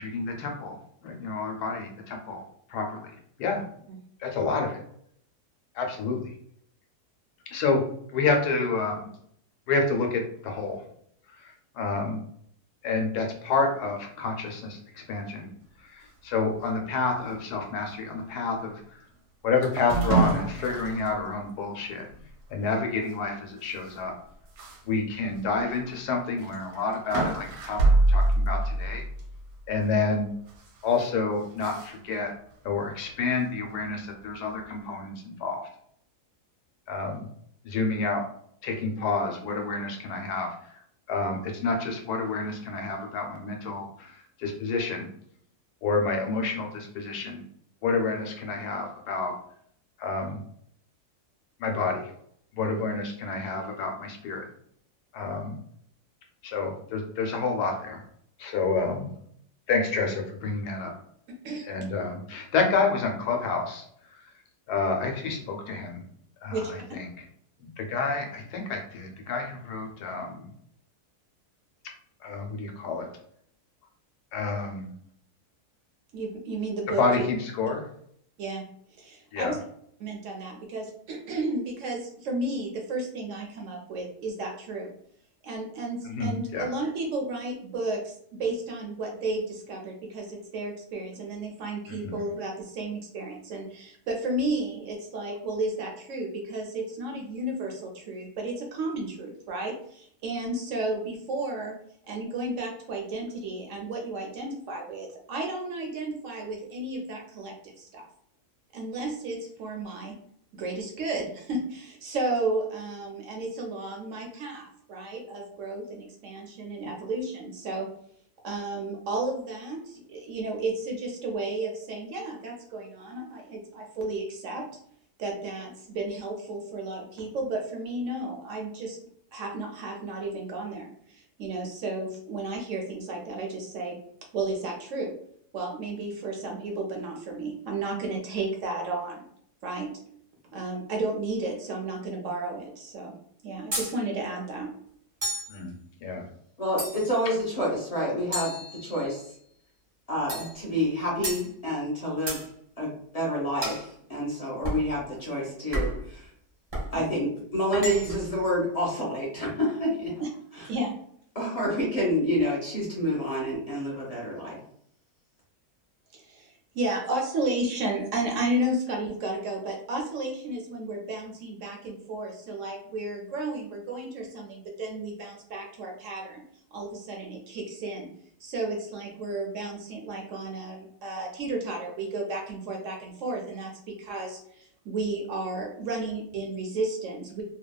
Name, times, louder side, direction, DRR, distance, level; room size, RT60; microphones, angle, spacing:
voice 1, 0.0-2.4 2.7-3.1 3.4-3.6 4.2-4.8 5.7-6.3 7.5-7.9 8.1-9.1 9.7-10.8 11.4-12.2 12.8-15.5 15.9-18.8 19.4-22.1 22.5-24.1 24.9-27.8 28.1-29.0 29.7-30.3 30.8-32.3 32.6-35.7 36.9-37.3 37.6-38.2 38.6-40.5 41.1-45.1 45.8-47.4 47.8-49.4 50.0-50.4 51.6-52.1 52.5-54.4 55.1-55.6 56.4-58.0 58.4-59.1 59.7-60.9 61.6-63.8 64.7-66.0 66.4-67.1 67.6-70.5 72.2-73.1 74.3-74.9 77.0-77.8 79.3-79.6 86.1-86.7 91.9-92.1 145.5-145.7 146.0-146.3, left 4 dB, 90° left, 3 dB, 1.2 m, -29 dB
sound 1, 19.6-21.1 21.6-21.7 22.1-22.2 23.8-24.0 24.6-24.8 25.3-25.4 26.4-29.6 30.5-31.1 31.6-31.9, right 2 dB, 90° right, 1.2 m, -25 dB
voice 2, 61.3-61.6 66.5-66.7 76.1-77.0 78.4-78.6 79.0-79.6 80.0-84.9 85.4-101.7 102.1-108.1 108.7-110.1 110.5-117.9 118.4-124.7 125.2-129.0 129.3-134.0 134.3-135.2 135.5-139.2 139.6-139.9 140.5-143.2 143.4-144.7 156.9-157.0 160.2-160.3 160.7-160.9 166.1-176.4 176.7-178.1 178.4-183.7 184.0-187.4, right 2 dB, 70° right, 1 dB, 0.8 m, -33 dB
sound 2, 143.7-144.0 145.2-145.6 146.8-147.2 148.3-149.2 150.3-150.6 151.2-151.5 152.3-152.5 153.6-153.9 154.6-154.9 155.7-156.1 156.7-156.9 157.7-158.3, right 1 dB, 30° right, 0.7 m, -32 dB
voice 3, 146.6-149.2 150.1-152.4 152.8-156.3 156.9-160.2 160.5-160.7 161.3-164.6, equal, 50° left, -4 dB, 0.4 m, -28 dB
2.7 x 2.2 x 2.2 m, 0.65 s
omnidirectional pair, 1.7 m